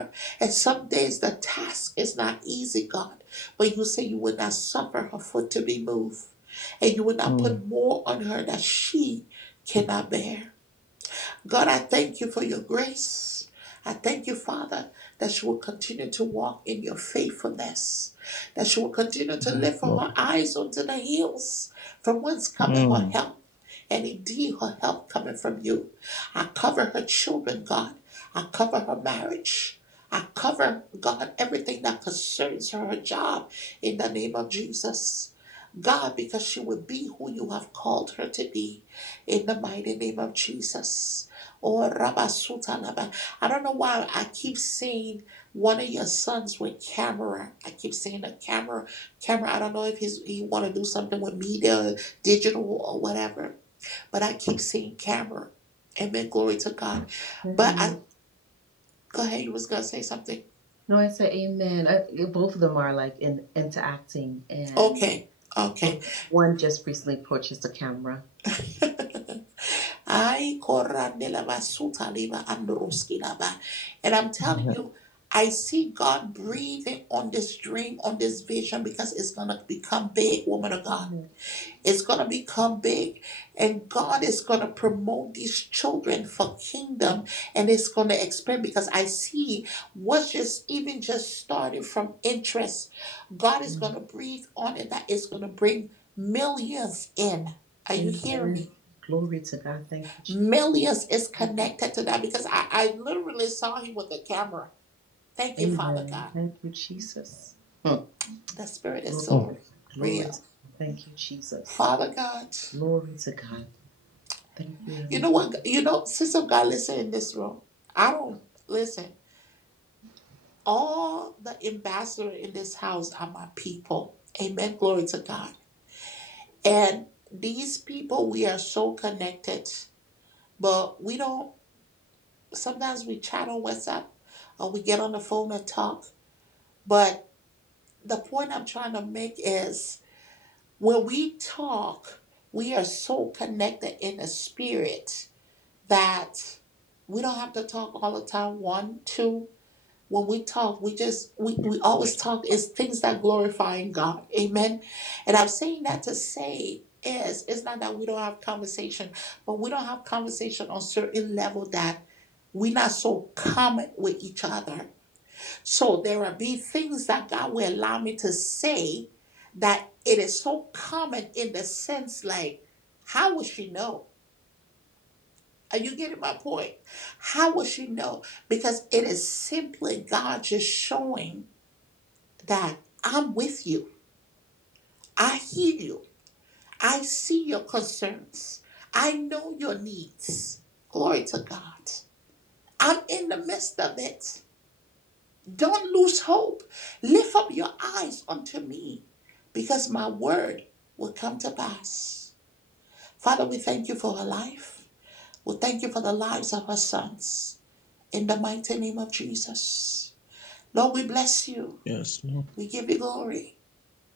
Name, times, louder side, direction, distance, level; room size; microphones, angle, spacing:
voice 1, 0.0-6.1 6.5-10.5 11.0-23.3 23.7-29.7 30.1-53.5 53.8-55.4 56.0-57.9 59.1-60.4 64.8-65.2 65.5-66.3 68.4-74.9 75.3-81.1 81.4-95.8 96.2-97.5 97.9-98.6 100.0-104.7 105.4-106.3 108.5-109.5 110.0-110.3 111.7-112.8 114.9-117.5 117.9-118.4 118.7-119.1 120.7-124.0 124.3-125.5 125.9-127.0 127.3-129.9 130.6-131.4 132.5-134.0 134.3-135.9 136.9-137.1 138.0-140.3 140.8-142.2 142.5-145.2 145.8-146.6 147.1-149.4 150.1-156.8 157.0-161.9 162.5-164.8 165.3-169.0 169.4-172.5 173.1-174.0 175.7-181.4 182.5-182.7 183.0-183.8 185.2-186.0 186.8-190.5 190.9-192.0 192.8-194.4 195.5-199.0 199.5-200.6 201.0-202.3 203.0-207.5 208.1-211.7 212.6-213.5, right 1 dB, 15° right, 1.2 m, -28 dB
voice 2, 19.5-20.0 22.7-23.1 74.5-74.7 109.3-109.5 151.6-151.7 211.9-212.4, left 4 dB, 40° left, 0.4 m, -24 dB
voice 3, 57.4-57.9 60.9-65.0 65.8-65.9 66.3-68.2 80.9-81.3 93.7-93.8 98.0-98.6 99.0-100.3 101.4-101.7 105.6-107.5 107.8-108.0 108.3-108.4 109.1-109.2 109.9-110.3 110.8-111.8 112.7-113.7 114.6-115.5, right 3 dB, 80° right, 0.7 m, -28 dB
6.2 x 4.1 x 5.8 m
head